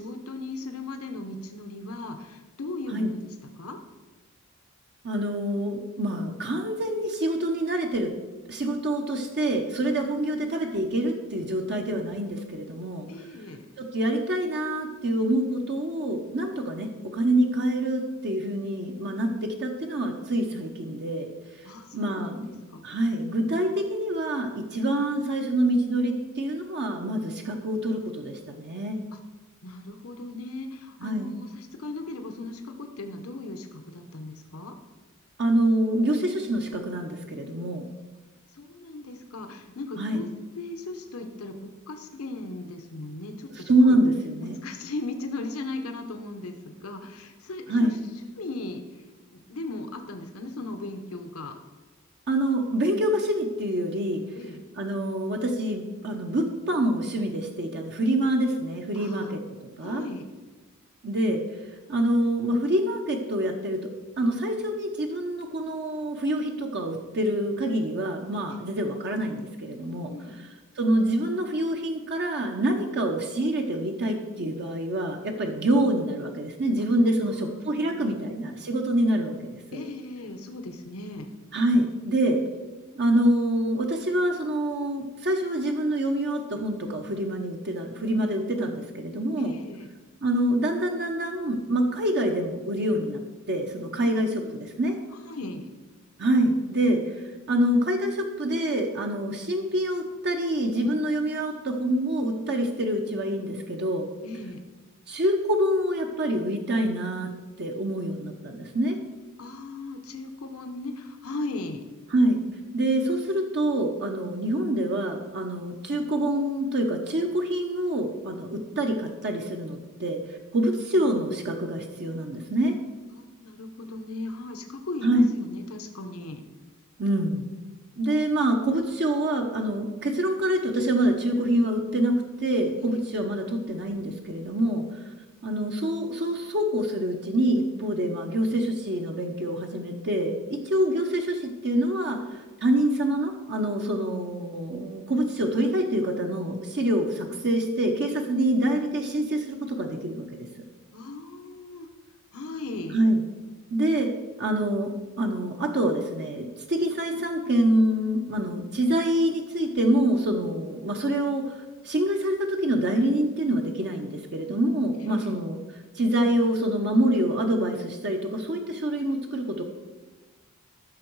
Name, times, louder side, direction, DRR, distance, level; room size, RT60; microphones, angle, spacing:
voice 1, 0.0-3.8 13.1-13.6 21.6-22.3 22.7-22.8 24.7-24.8 29.1-29.2 29.6-34.7 38.5-40.3 40.6-44.0 44.4-48.0 48.4-49.0 49.3-51.5 54.3-54.6 58.9-59.3 59.8-60.3 68.5-68.6 70.0-70.3 77.2-78.3 79.7-81.3 89.4-89.9 94.0-94.5 95.1-95.7 104.2-104.6 109.4-111.8 123.1-126.4 132.8-132.9 150.9-151.9 152.3-153.0 165.0-165.3, left 2 dB, 80° left, 6 dB, 0.9 m, -37 dB
voice 2, 5.0-8.1 8.5-13.1 13.8-21.3 21.9-22.4 22.8-29.0 31.0-31.3 35.4-37.9 40.0-40.2 43.7-44.6 47.7-47.9 52.3-54.2 54.7-59.4 59.8-60.0 61.0-61.4 61.9-63.8 64.2-70.5 70.8-79.8 81.5-82.4 82.9-89.6 90.2-93.2 93.5-95.0 96.2-104.1 105.1-107.3 107.6-109.0 112.1-112.4 112.7-122.7 125.0-125.3 127.0-127.5 128.0-135.0 135.4-150.5 152.9-153.2 153.7-154.1 154.4-154.9 155.2-165.6 165.9-169.6, right 1 dB, 55° right, 2 dB, 0.9 m, -26 dB
13.5 x 6.3 x 4.7 m, 1.2 s
head